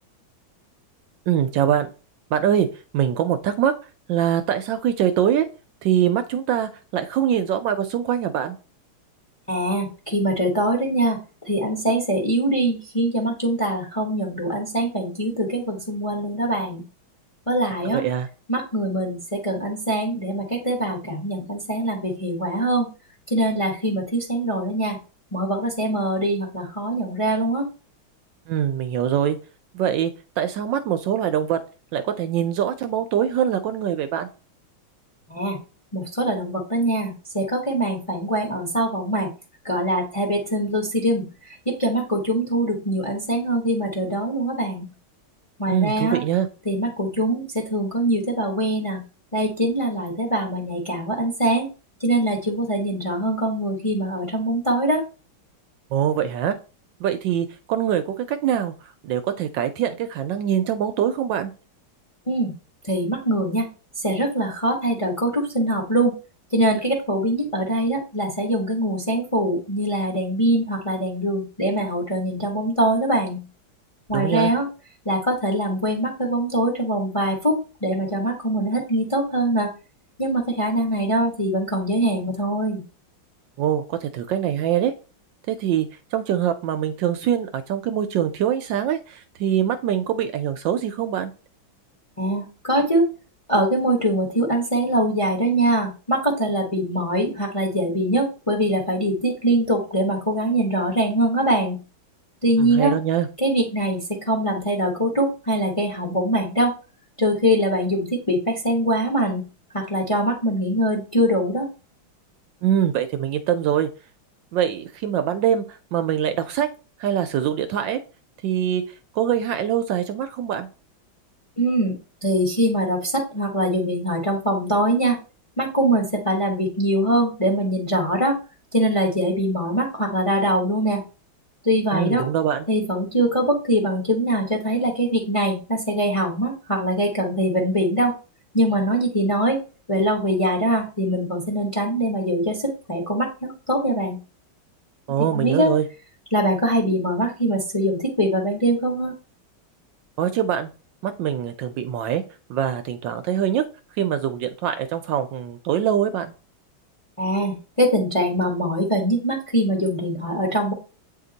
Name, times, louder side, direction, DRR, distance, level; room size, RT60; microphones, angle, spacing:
voice 1, 1.3-1.9 2.3-2.7 2.9-3.7 4.1-5.5 5.8-8.6 17.9-18.3 28.5-29.4 29.7-31.6 31.9-34.3 45.7-46.5 55.9-56.5 57.0-58.7 59.0-61.5 74.1-74.5 83.6-84.9 85.5-91.3 102.6-103.3 112.6-113.9 114.5-116.7 117.0-118.0 118.4-118.8 119.2-120.7 131.9-132.7 145.1-145.9 150.2-150.7 151.0-152.2 152.5-153.6 154.0-156.3, right 10 dB, 75° right, 9 dB, 1.2 m, -23 dB
voice 2, 9.5-11.2 11.4-16.8 17.5-18.0 18.5-22.9 23.3-25.0 25.3-27.6 35.3-35.6 35.9-39.3 39.6-44.9 45.6-46.2 46.6-49.0 49.3-51.7 52.0-55.0 62.3-62.5 62.8-63.7 64.0-66.2 66.5-73.4 74.1-74.7 75.0-79.7 80.2-82.8 92.2-93.1 93.5-101.8 102.4-103.0 103.4-106.7 107.2-109.5 109.7-111.7 121.6-122.0 122.2-125.2 125.6-128.4 128.7-131.0 131.6-132.3 132.7-138.1 138.5-139.6 139.9-144.2 145.2-145.7 146.3-149.1 157.2-160.7, right 1 dB, 20° left, 1 dB, 0.9 m, -23 dB
8.4 x 2.9 x 3.9 m, 0.34 s
omnidirectional pair, 2.2 m